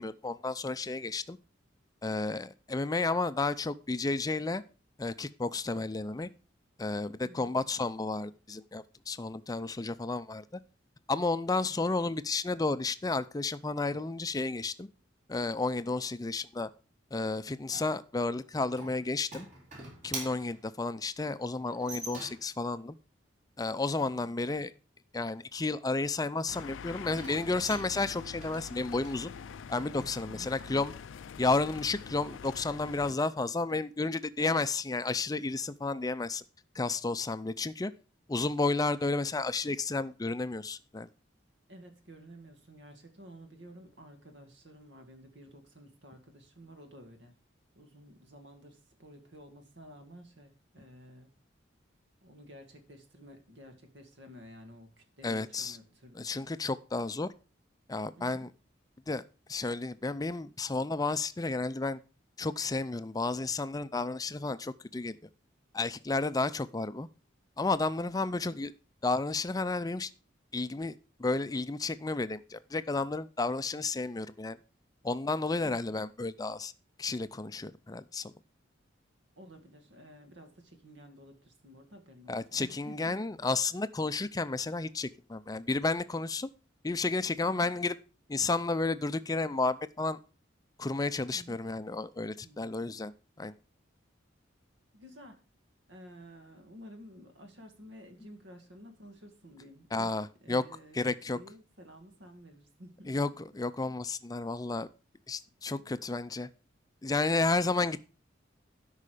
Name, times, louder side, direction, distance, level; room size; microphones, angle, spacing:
voice 1, 0.0-1.4 2.0-4.6 5.0-6.3 6.8-10.4 11.1-14.9 15.3-16.7 17.1-19.5 20.0-23.0 23.6-24.7 25.1-29.3 29.7-30.9 31.4-36.4 36.7-37.9 38.3-41.1 55.2-55.8 56.1-57.3 57.9-58.5 59.1-59.2 59.5-62.0 62.4-65.2 65.7-67.1 67.6-68.7 69.0-70.1 70.5-74.6 75.0-76.7 77.0-78.3 82.3-86.5 86.8-87.9 88.3-90.2 90.8-93.1 93.4-93.5 99.9-100.6 100.9-101.4 103.1-104.9 105.3-106.5 107.0-108.1, left 3 dB, 20° left, 0.5 m, -32 dB
voice 2, 7.2-7.5 11.6-11.9 30.3-30.5 41.7-47.3 47.7-51.3 52.2-56.3 58.2-58.5 79.4-83.2 87.4-87.7 91.3-91.6 92.4-93.0 94.9-95.4 95.9-103.2, equal, 70° right, 2.1 m, -52 dB
sound 1, 17.7-22.7 27.1-30.1, right 2 dB, 40° right, 4.4 m, -45 dB
sound 2, 26.5-33.1, left 6 dB, 85° left, 0.4 m, -45 dB
12.5 x 5.6 x 5.0 m
head